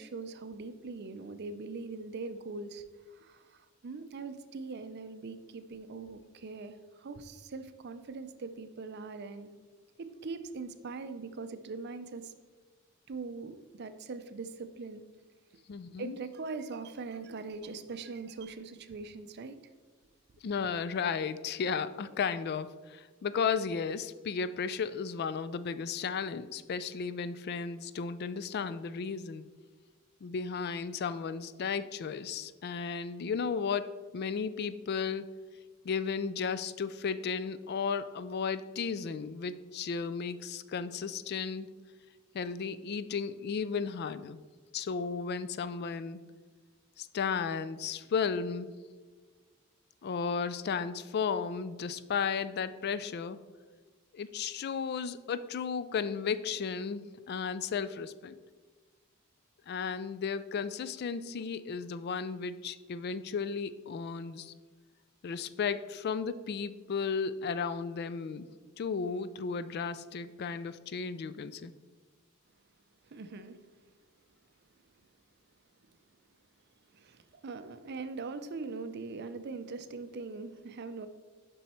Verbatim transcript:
shows how deeply you know they believe in their goals. Mm, I will stay and I will be keeping. Oh, okay. How self confident the people are, and it keeps inspiring because it reminds us to that self discipline. It Mhm. requires often and courage, especially in social situations, right? Uh, right, yeah, uh, kind of. Because, yes, peer pressure is one of the biggest challenge, especially when friends don't understand the reason behind someone's diet choice. And you know what? Many people give in just to fit in or avoid teasing, which uh, makes consistent, healthy eating even harder. So, when someone stands firm or stands firm despite that pressure, it shows a true conviction and self respect. And their consistency is the one which eventually earns respect from the people around them too, through a drastic kind of change, you can say. Uh, and also, you know, the another interesting thing I have noticed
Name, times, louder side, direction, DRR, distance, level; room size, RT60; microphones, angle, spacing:
voice 1, 0.0-9.5 10.0-12.3 13.1-15.0 16.0-19.6 73.1-73.6 76.9-81.1, right 4 dB, 55° right, 10 dB, 0.5 m, -41 dB
voice 2, 15.7-16.2 20.4-29.5 30.2-33.9 34.1-35.2 35.8-41.7 42.3-44.4 44.7-46.2 47.0-48.7 50.0-53.4 54.1-58.4 59.7-64.5 65.2-68.5 68.8-71.7, left 6 dB, 50° left, 14 dB, 0.3 m, -34 dB
7.1 x 5.5 x 4.3 m, 1.4 s
head